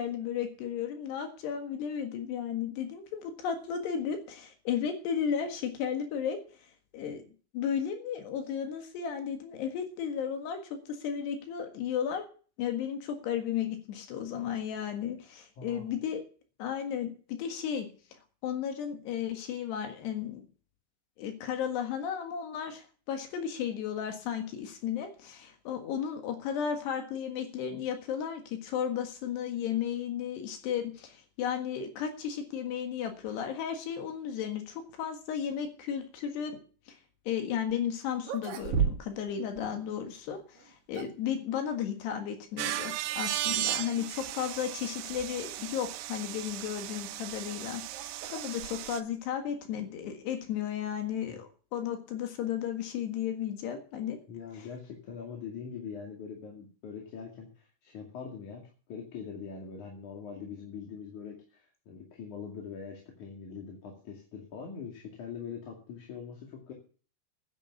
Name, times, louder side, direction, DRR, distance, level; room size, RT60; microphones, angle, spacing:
voice 1, 0.0-6.4 6.9-7.2 7.5-10.6 10.9-12.3 12.6-16.2 16.6-17.9 18.4-20.5 21.2-36.6 36.9-37.0 37.3-54.2, left 8 dB, 70° left, 6 dB, 3.7 m, -34 dB
voice 2, 15.6-15.9 51.3-51.4 54.3-58.6 58.9-66.7, left 6 dB, 50° left, 0 dB, 3.3 m, -43 dB
sound 1, 37.7-37.8 38.2-39.3 39.6-39.7 40.5-41.3 43.1-43.3 43.7-44.0 44.3-44.4 45.1-45.2 47.0-49.1, right 6 dB, 55° right, 2.5 m, -35 dB
sound 2, 42.6-49.0, right 14 dB, 80° right, 2.7 m, -36 dB
10.0 x 10.0 x 7.2 m, 0.39 s
omnidirectional pair, 5.1 m